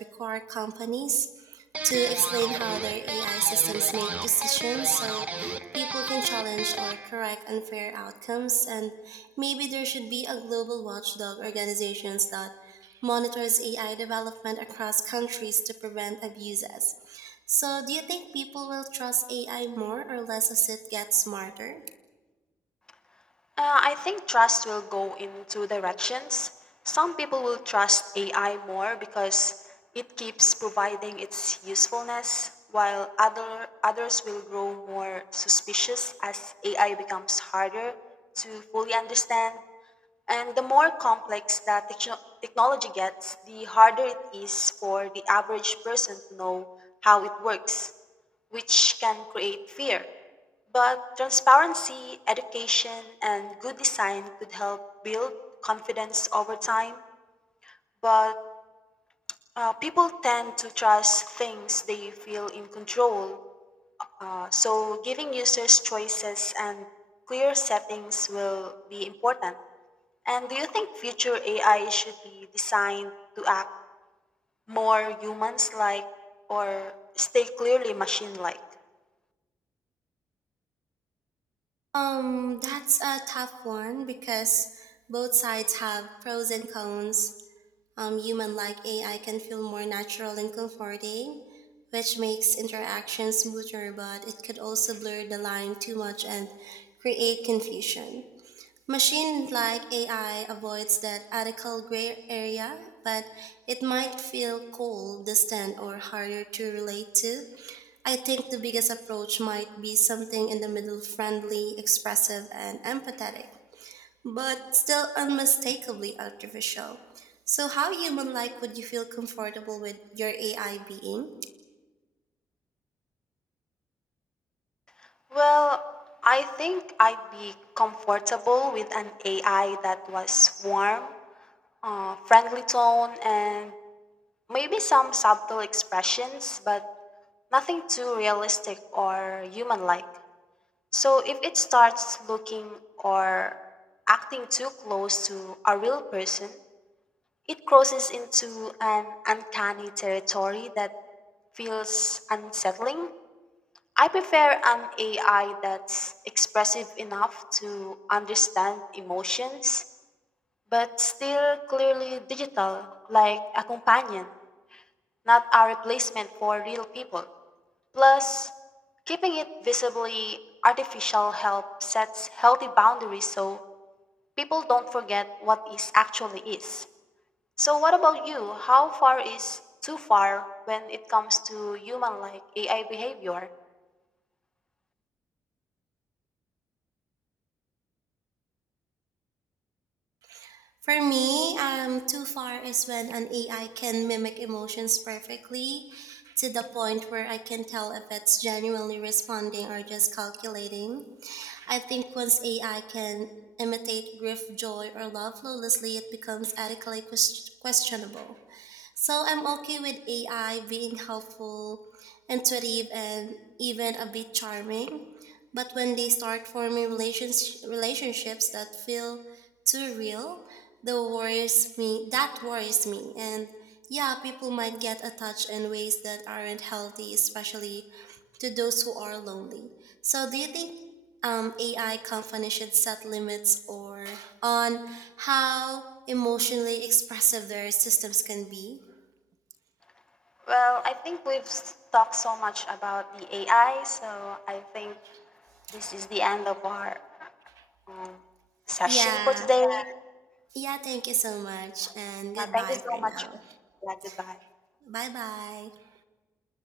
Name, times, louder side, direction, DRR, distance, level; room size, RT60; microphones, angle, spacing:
voice 1, 0.0-21.8 81.9-87.3 88.0-91.6 91.9-113.5 113.7-121.3 190.3-203.3 203.6-230.7 231.2-238.8 244.8-245.2 245.7-245.9 248.9-249.5 250.5-253.3 254.0-254.3 254.8-255.7, right 9 dB, 80° right, 9 dB, 2.1 m, -30 dB
sound 1, 1.7-7.1, right 4 dB, 25° right, 1.0 m, -33 dB
voice 2, 23.6-26.5 26.9-29.5 29.9-37.9 38.4-39.6 40.3-42.2 42.6-46.6 47.0-47.9 48.5-50.0 50.7-54.8 55.0-55.3 55.6-57.0 58.0-58.3 59.6-63.4 64.2-66.8 67.3-69.5 70.3-73.1 73.4-73.7 74.7-76.0 76.5-78.6 125.3-125.8 126.2-131.1 131.8-133.7 134.5-136.8 137.5-140.0 140.9-143.5 144.1-146.6 147.7-150.9 151.6-153.1 154.0-159.8 160.7-164.3 165.3-167.3 167.9-168.5 169.1-170.4 170.6-173.6 174.4-176.8 177.6-183.5 240.5-244.9 245.7-247.3 247.9-248.2 248.7-249.2 249.5-249.9 252.4-253.3 253.8-254.4, left 2 dB, 15° left, 11 dB, 1.0 m, -26 dB
28.0 x 20.5 x 8.6 m, 1.2 s
wide cardioid pair, 180°, 6 cm